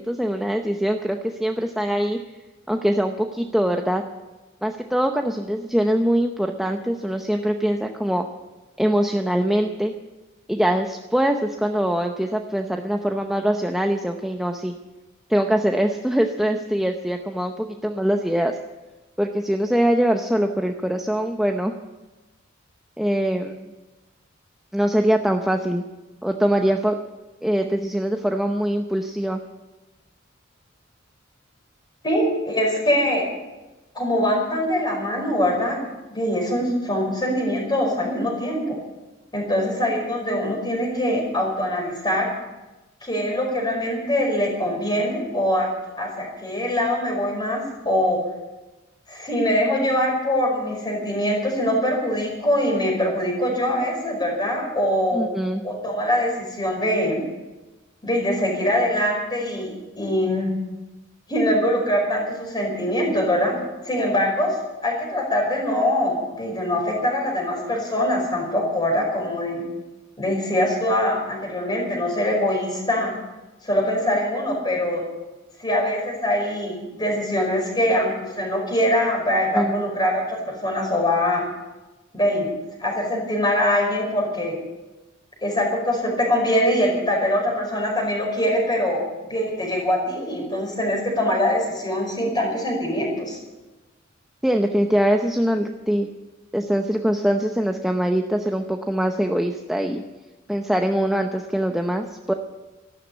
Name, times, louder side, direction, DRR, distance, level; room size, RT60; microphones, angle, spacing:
voice 1, 0.0-2.2 2.7-4.0 4.6-8.3 8.8-9.9 10.5-14.7 15.3-18.6 19.2-21.7 23.0-23.7 24.7-25.9 26.2-27.0 27.4-29.4 55.1-55.6 79.5-79.8 94.4-96.1 96.5-100.0 100.5-102.3, equal, ahead, 3 dB, 0.7 m, -23 dB
voice 2, 32.0-33.2 33.9-35.8 36.1-38.8 39.3-42.3 43.0-45.7 46.0-48.2 49.1-55.3 55.6-57.2 58.0-59.7 60.0-60.5 61.3-63.5 63.8-64.6 64.8-69.6 70.2-73.1 73.6-75.0 75.6-81.4 82.1-82.5 82.8-84.6 85.4-93.4, left 1 dB, 20° left, 1 dB, 5.1 m, -23 dB
13.5 x 12.5 x 8.6 m, 1.1 s
head